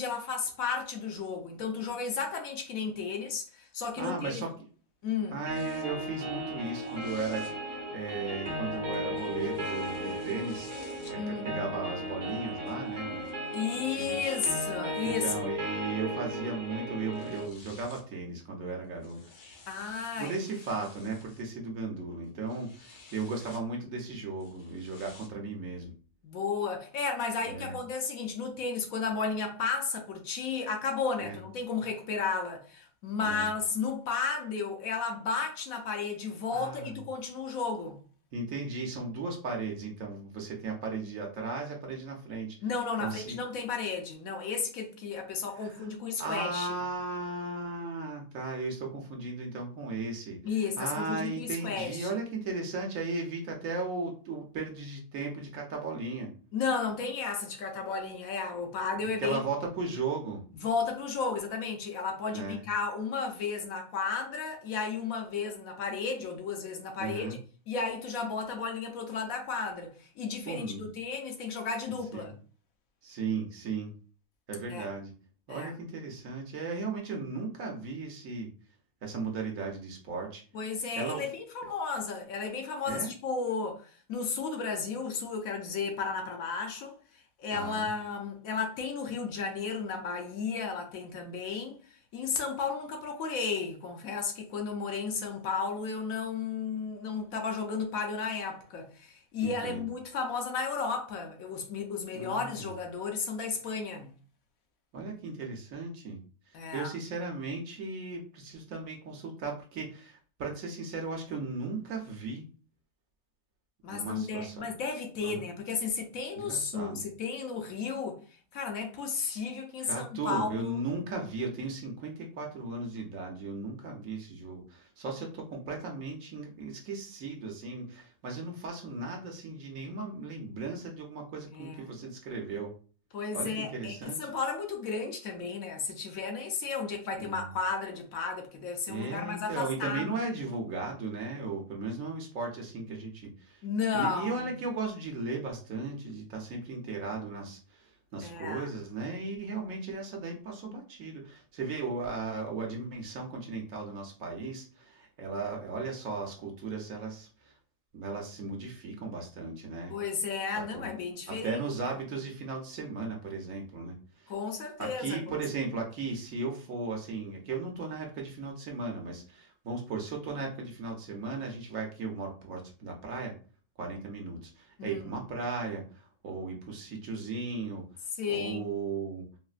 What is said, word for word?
ela faz parte do jogo. Então tu joga exatamente que nem tênis, só que no Ah, mas tênis... só que. Hum. Ah, é, eu fiz muito isso quando eu era, é, quando eu era goleiro do, do tênis. Sempre eu pegava as bolinhas lá, né? Isso, isso. Então, e eu fazia muito, eu, eu jogava tênis quando eu era garoto. Ai. Por esse fato, né? Por ter sido gandula. Então, eu gostava muito desse jogo e jogar contra mim mesmo. Boa. É, mas aí o que É. acontece é o seguinte, no tênis, quando a bolinha passa por ti, acabou, né? Tu É. não tem como recuperá-la. É. Mas no pádel, ela bate na parede, volta e Ah, tu continua o jogo. entendi. São duas paredes, então. Você tem a parede de atrás e a parede na frente. Não, não, na Então, frente se. não tem parede. Não, esse que, que a pessoa confunde com squash. Ah, tá. Eu estou confundindo então com esse. Isso, tá se Ah, confundindo com entendi. squash. Olha que interessante. Aí evita até o, o perda de tempo de catar bolinha. Não, não tem essa de cartar bolinha. É, o pádel é Porque ela bem. volta pro jogo. Volta pro jogo, exatamente. Ela pode É. picar uma vez na quadra, e aí uma vez na parede, ou duas vezes na parede, Uhum. e aí tu já bota a bolinha pro outro lado da quadra. E Pô, diferente do tênis, tem que jogar de sim. dupla. Sim, sim. É É, verdade. Olha que é. interessante. É, realmente eu nunca vi esse, essa modalidade de esporte. Pois é, ela é Ela. bem famosa. Ela é bem famosa, assim, É? tipo, no sul do Brasil, sul eu quero dizer Paraná pra baixo. Ah, Ela, ela tem no Rio de Janeiro, na Bahia, ela tem também. Em São Paulo nunca procurei. Confesso que quando eu morei em São Paulo eu não não estava jogando pádel na época. E ela é uhum. muito famosa na Europa. Os, me- os melhores Olha, jogadores são da Espanha. olha que interessante. Eu, É. sinceramente, preciso também consultar, porque, para ser sincero, eu acho que eu nunca vi Mas uma não deve, mas situação. deve ter, Ah, né? Porque assim, se tem no sul, engraçado. se tem no Rio, cara, não é possível que em São Catu, eu Paulo. nunca vi, eu tenho cinquenta e quatro anos de idade, eu nunca vi esse jogo. Só se eu tô completamente en- esquecido, assim, mas eu não faço nada, assim, de nenhuma lembrança de alguma coisa com o que É. você descreveu. Pois Olha que é, é que São interessante. Paulo é muito grande também, né? Se tiver, nem sei onde é que vai ter uma É. quadra de pádel, porque deve ser um lugar É, mais então, e também não afastado. é divulgado, né? Ou pelo menos não é um esporte assim que a gente. E, e Não, olha que eu gosto de ler bastante, de estar sempre inteirado nas, nas é. coisas, né? E realmente essa daí passou batido. Você vê o- a, a dimensão continental do nosso país, ela, olha só, as culturas, elas, elas se modificam bastante, né? Pois é, não, é Catu? bem Até nos diferente. hábitos de final de semana, por exemplo, né? Com certeza, Aqui, com por certeza. exemplo, aqui, se eu for assim, aqui eu não estou na época de final de semana, mas vamos supor, se eu estou na época de final de semana, a gente vai aqui, eu moro perto da praia, quarenta minutos. É ir para uma Hum, praia, ou ir para o sítiozinho, sim. ou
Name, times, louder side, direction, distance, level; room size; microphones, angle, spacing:
voice 1, 0.0-4.4 5.0-5.4 11.1-11.5 13.5-15.4 19.7-20.4 26.2-38.0 42.6-46.7 50.4-52.2 56.5-59.4 60.6-67.4 67.7-72.3 74.7-74.9 75.5-75.7 80.5-87.0 87.4-91.8 92.1-104.1 106.5-106.9 113.8-118.2 118.5-120.7 131.5-131.9 133.1-140.2 143.6-144.6 148.2-148.7 159.9-162.2 164.3-165.4 174.8-175.1 178.2-178.7, left 5 dB, 75° left, 1.1 m, -33 dB
voice 2, 4.0-4.7 5.3-10.7 11.1-13.2 14.0-14.3 15.0-19.2 20.2-25.9 27.4-27.8 31.2-31.4 33.2-33.5 36.5-37.0 38.3-42.6 43.0-43.4 45.6-45.9 46.2-50.4 50.8-56.3 59.2-60.4 62.3-62.6 67.0-67.4 70.4-70.9 72.1-72.3 73.0-74.0 74.5-75.1 75.5-78.5 79.0-80.4 81.0-81.2 82.9-83.1 87.5-87.9 99.4-99.9 102.1-102.7 104.9-106.2 106.7-112.4 113.9-114.7 115.2-115.4 116.4-117.0 119.8-132.7 133.3-134.3 137.2-137.5 138.9-143.6 143.9-157.3 157.9-159.9 160.6-160.9 161.3-164.3 164.8-173.3 173.8-177.8 178.3-179.3, right 4 dB, 70° right, 1.1 m, -36 dB
sound 1, 5.5-5.9 6.6-7.5 8.5-11.2 12.1-14.4 15.2-15.3 16.8-16.9 17.1-18.1 18.8-21.4 22.2-23.6 24.4-25.3, left 4 dB, 55° left, 0.5 m, -54 dB
sound 2, 5.5-17.5, equal, 40° right, 0.8 m, -36 dB
3.9 x 2.0 x 2.4 m
omnidirectional pair, 1.5 m